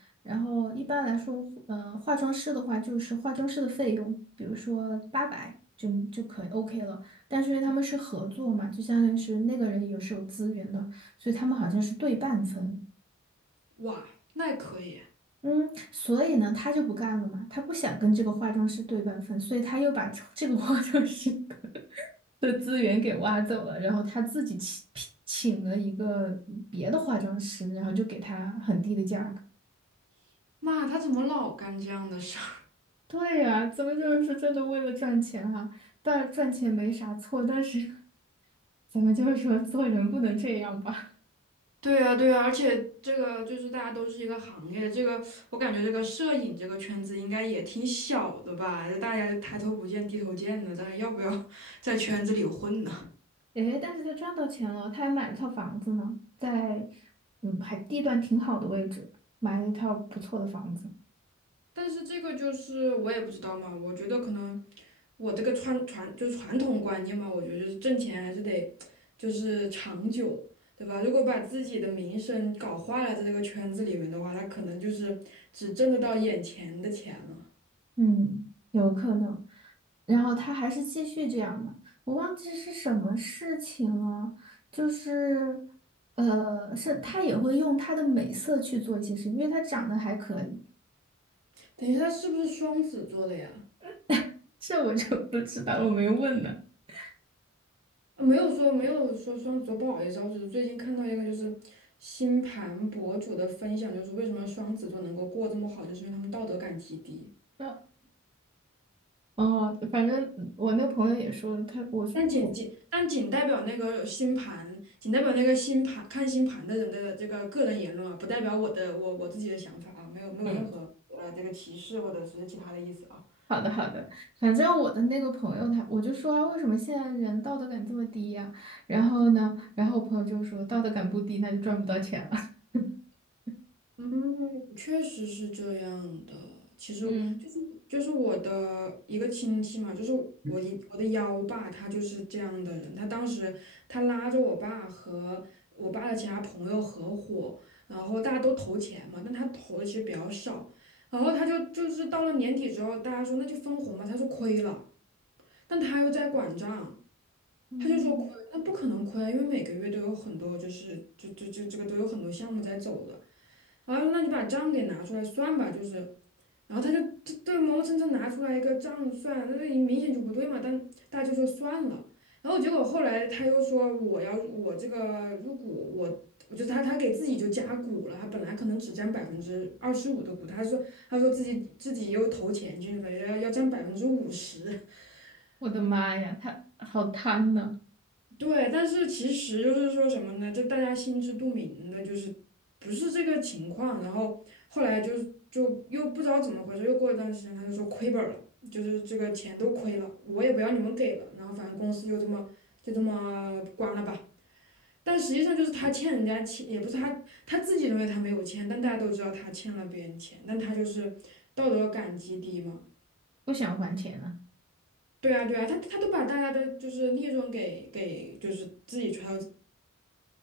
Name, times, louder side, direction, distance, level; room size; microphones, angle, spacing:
voice 1, 0.2-5.5 5.8-12.8 15.4-21.5 21.9-22.1 22.4-29.3 33.1-35.8 36.0-38.0 38.9-41.1 53.5-56.9 57.4-59.1 59.4-60.8 78.0-78.5 78.7-79.4 80.1-81.8 82.1-85.6 86.2-90.6 93.8-94.3 94.6-96.6 96.9-97.1 107.6-107.8 109.4-112.5 120.5-120.7 123.5-132.4 132.7-133.0 133.5-133.6 137.0-137.4 140.4-140.5 157.7-158.3 185.6-187.8 213.5-214.4, right 2 dB, 25° right, 0.6 m, -29 dB
voice 2, 13.8-15.1 30.6-32.6 41.8-53.1 61.8-64.6 65.2-68.7 69.2-70.4 70.8-77.4 91.6-93.6 98.2-101.6 102.0-107.3 112.1-112.7 112.9-123.2 134.0-137.2 137.5-137.6 137.9-145.4 145.7-147.5 147.9-150.6 151.1-154.8 155.7-156.9 157.8-163.1 163.9-166.1 166.7-170.8 171.1-172.0 172.4-176.2 176.5-185.3 188.4-192.3 192.8-198.4 198.7-202.5 202.8-204.2 205.1-212.7 215.2-219.4, equal, 85° right, 1.2 m, -30 dB
6.2 x 2.4 x 2.6 m
head